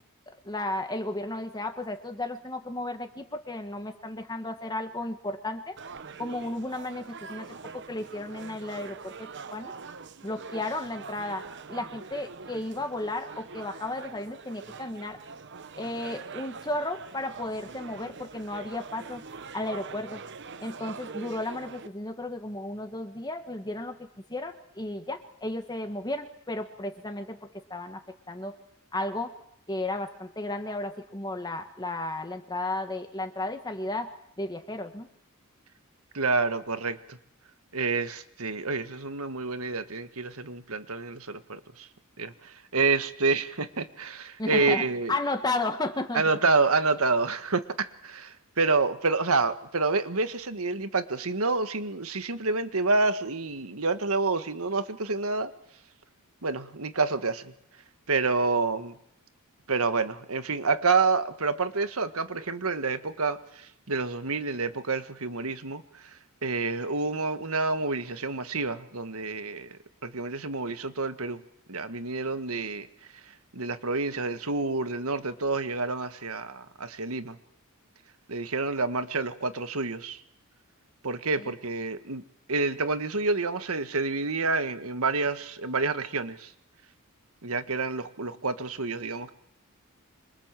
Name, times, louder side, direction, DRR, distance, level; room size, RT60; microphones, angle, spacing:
voice 1, 0.3-5.8 6.2-7.5 7.7-9.7 10.2-15.2 15.8-19.2 19.5-20.2 20.6-24.0 24.3-27.4 27.7-28.0 28.3-28.6 28.9-29.3 29.7-34.1 34.4-35.1 44.4-46.4 81.4-81.5, left 2 dB, 20° left, 6 dB, 1.7 m, -34 dB
sound 1, 5.8-21.9, right 5 dB, 55° right, 1.0 m, -44 dB
voice 2, 36.1-37.2 37.7-41.9 42.2-45.1 46.1-55.5 56.4-57.5 58.1-59.0 59.7-66.0 66.4-71.4 71.7-72.9 73.5-77.4 78.3-80.2 81.0-82.2 82.5-86.5 87.4-89.3, right 3 dB, 70° right, 11 dB, 1.6 m, -28 dB
26.5 x 23.5 x 7.6 m, 0.71 s
head